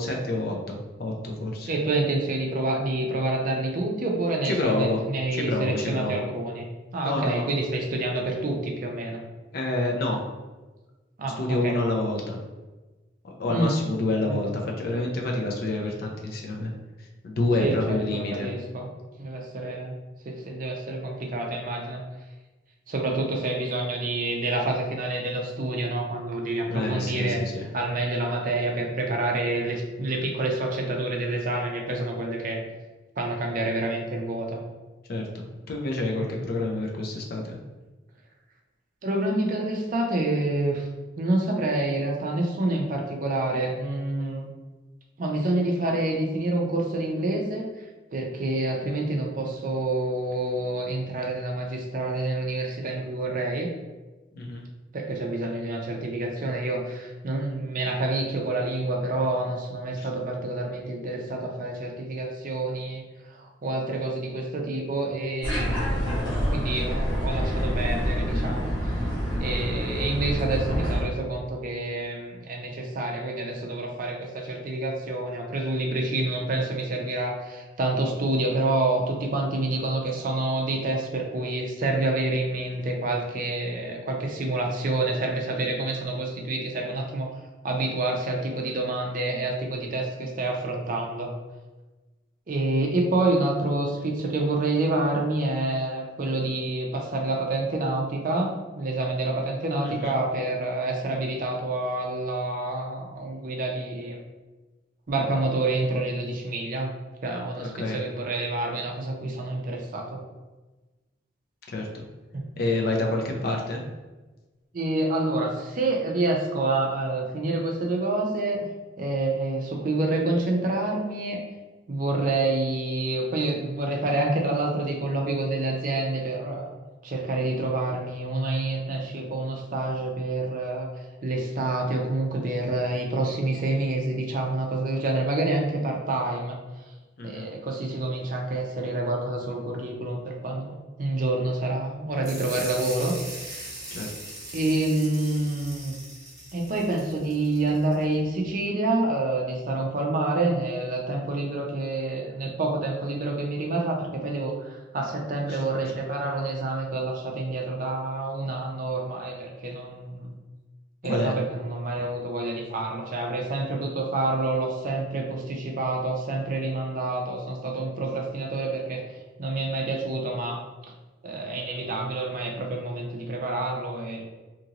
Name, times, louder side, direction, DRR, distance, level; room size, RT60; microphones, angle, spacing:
voice 1, 0.0-1.7 4.4-5.0 5.3-6.2 7.0-7.4 9.5-10.3 11.4-12.4 13.2-16.7 17.0-18.5 26.7-27.6 35.1-37.6 54.3-54.6 60.0-60.1 99.8-100.1 107.6-108.0 111.7-112.0 112.6-113.8 137.2-137.5 143.9-144.1 155.5-155.6 161.0-161.3, left 2 dB, 55° left, 0 dB, 0.5 m, -28 dB
voice 2, 1.7-6.6 6.9-9.2 11.2-11.8 13.5-13.7 14.2-14.4 17.6-18.9 19.2-20.0 20.3-22.0 22.9-27.4 27.7-32.6 33.2-34.6 36.2-36.3 39.0-40.9 41.2-44.5 45.2-47.7 48.1-53.7 54.9-63.0 63.3-66.0 66.5-69.0 69.4-87.3 87.6-91.3 92.5-104.2 105.1-106.9 107.2-110.2 112.3-112.4 114.7-118.7 119.0-121.4 121.9-126.7 127.0-130.9 131.2-136.6 137.2-143.7 144.5-146.0 146.5-160.3 161.0-169.0 169.4-170.9 171.2-174.2, right 2 dB, 45° right, 1 dB, 0.5 m, -28 dB
sound 1, 65.4-71.0, equal, 25° left, 1.0 m, -27 dB
sound 2, 142.2-148.0, right 1 dB, 20° right, 1.0 m, -40 dB
2.9 x 2.5 x 2.8 m, 1.2 s
head